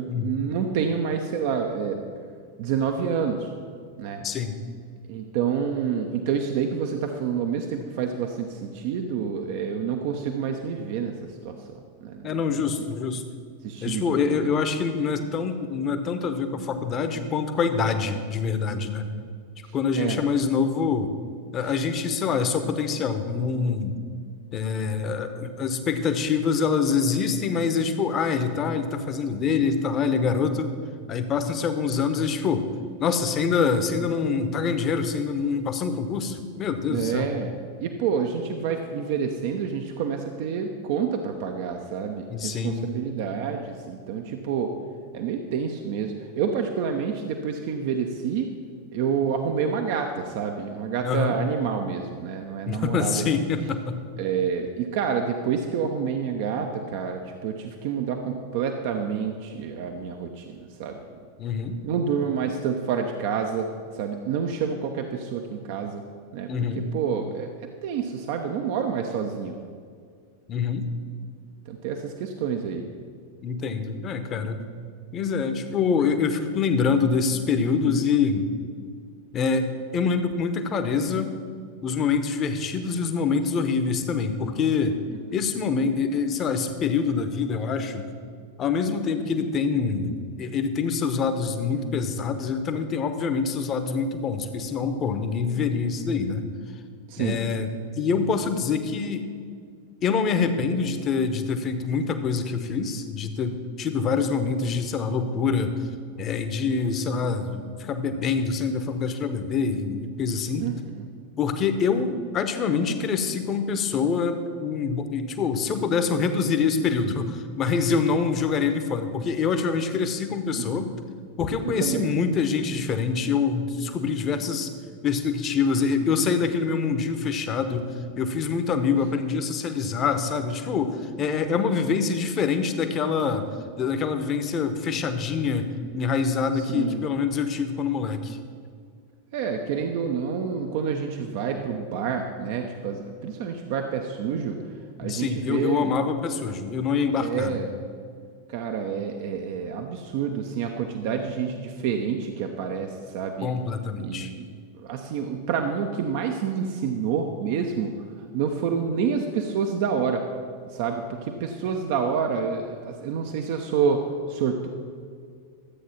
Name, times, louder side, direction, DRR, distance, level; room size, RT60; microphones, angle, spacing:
voice 1, 0.0-2.0 2.6-3.5 4.0-4.2 5.1-11.5 12.0-12.3 13.6-14.5 19.6-20.2 36.9-37.5 37.8-44.7 45.1-48.5 48.9-53.4 54.2-61.0 61.8-63.7 63.9-66.0 66.3-67.5 67.8-69.5 71.7-72.9 97.1-97.4 110.6-111.0 120.6-120.7 121.6-122.1 136.6-137.0 139.3-144.6 145.0-146.0 147.2-147.7 148.5-153.5 154.0-154.5 154.7-157.9 158.3-160.2 160.7-164.7, right 6 dB, 50° right, 4 dB, 0.8 m, -28 dB
voice 2, 4.2-4.6 12.2-13.2 13.8-19.0 19.7-21.1 21.5-24.0 24.5-30.7 31.1-32.7 33.0-37.3 42.3-42.9 51.0-51.4 52.7-54.0 61.4-61.8 66.5-66.9 70.5-70.8 73.4-74.6 75.1-78.5 79.3-81.3 81.8-85.0 85.3-88.1 88.6-96.5 97.2-97.7 98.0-99.3 100.0-105.8 106.2-110.7 111.4-120.9 121.4-124.7 125.0-133.5 133.8-138.4 145.0-147.6 153.4-154.3, left 5 dB, 30° left, 8 dB, 1.1 m, -25 dB
13.0 x 8.3 x 5.7 m, 2.1 s
figure-of-eight pair, 90°, 0 cm